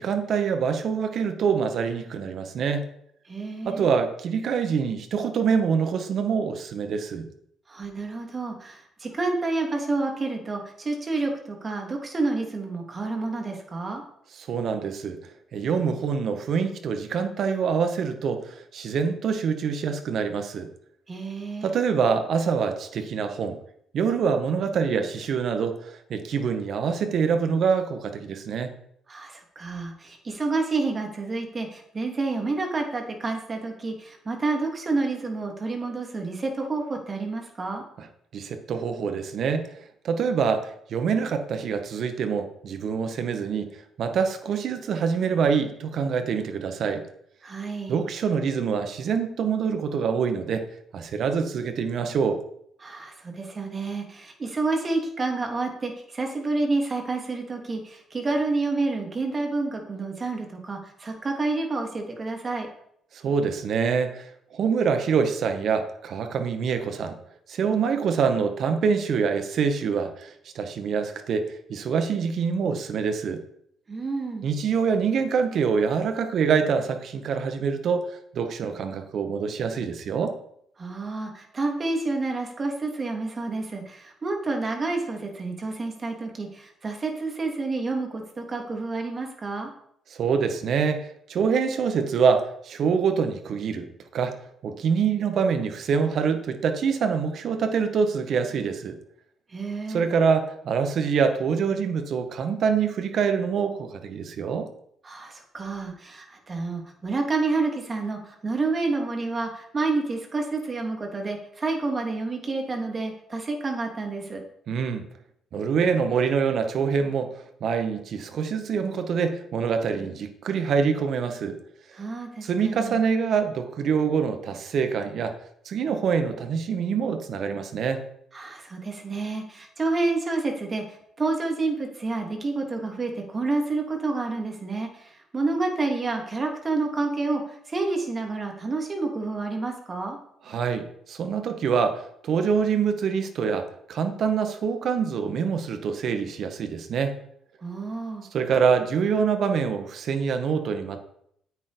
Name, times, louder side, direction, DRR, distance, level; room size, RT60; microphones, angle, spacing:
voice 1, 0.0-2.9 3.6-7.3 14.5-15.2 15.5-20.7 21.6-23.6 23.9-28.7 38.0-38.1 38.3-39.7 40.0-43.7 44.0-47.0 47.9-50.6 50.9-52.4 63.1-67.2 67.5-73.4 74.4-80.4 90.1-94.3 94.6-99.0 99.9-104.7 114.7-115.0 115.5-117.3 117.6-121.6 122.4-125.3 125.6-128.0 140.5-147.2 148.3-151.0, right 6 dB, 55° right, 7 dB, 1.5 m, -25 dB
voice 2, 3.3-3.9 7.7-14.0 21.1-21.7 29.1-37.8 47.4-48.0 52.8-62.7 73.9-74.5 80.8-89.7 99.5-100.0 105.0-114.4 121.9-122.9 128.3-140.2 147.6-148.2, right 3 dB, 35° right, 2 dB, 3.1 m, -29 dB
9.6 x 8.4 x 5.2 m, 0.70 s
hypercardioid pair, 50°, 0 cm